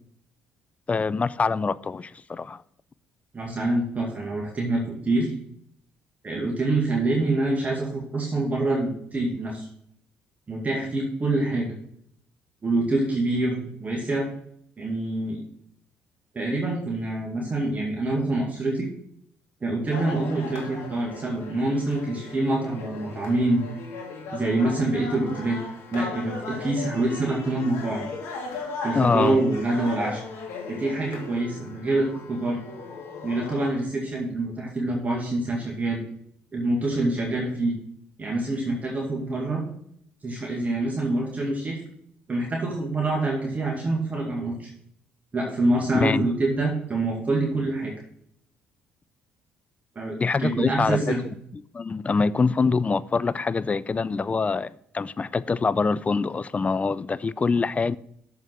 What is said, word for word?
آه، مرسى علم ما رحتهوش الصراحة. مرسى علم تحفة، أنا رحت هناك كتير. الأوتيل اللي خلاني إن أنا مش عايز أخرج أصلا بره الأوتيل نفسه، متاح فيه كل حاجة، والأوتيل كبير واسع. يعني تقريبا كنا مثلا، يعني أنا رحت مع أسرتي. الأوتيل ده من أفضل الأوتيلات اللي رحتها لسبب إن هو مثلا ما كانش فيه مطعم ولا مطعمين زي مثلا بقية الأوتيلات. لا، بيبقى فيه حوالي سبع تمن مطاعم في الفطار اه. والغدا والعشاء. فدي حاجة كويسة غير الخضار، غير طبعا الريسبشن المتاح فيه ال أربعة وعشرين ساعة شغال، المنتشر اللي شغال فيه. يعني مثلا مش محتاج أخرج بره في شو... يعني مثلا لما رحت شرم الشيخ فمحتاج أخرج بره أقعد على كافيه عشان أتفرج على الماتش. لا، في المرسى علم في تمام. الأوتيل ده كان موفر لي كل حاجة. ف- دي حاجة كان من كويسة أحسن على فكرة. سبب. يكون- لما يكون فندق موفر لك حاجة زي كده، اللي هو انت مش محتاج تطلع بره الفندق اصلا، ما هو ده فيه كل حاجة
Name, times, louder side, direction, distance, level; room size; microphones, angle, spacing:
voice 1, 0.9-2.6 28.9-29.4 45.9-46.2 50.2-51.1 51.5-58.0, left 4 dB, 30° left, 0.4 m, -24 dB
voice 2, 3.3-5.3 6.2-9.7 10.5-11.8 12.6-14.3 14.8-15.4 16.3-18.9 19.6-23.6 24.3-25.6 25.9-28.1 28.8-30.2 30.7-32.6 33.2-36.0 36.5-37.7 38.2-39.6 40.2-41.8 42.3-44.7 45.3-47.9 50.0-51.2, right 2 dB, 35° right, 2.1 m, -26 dB
sound 1, 19.9-33.7, left 4 dB, 75° left, 1.9 m, -37 dB
7.0 x 5.8 x 6.0 m
supercardioid pair, 65°, 5 cm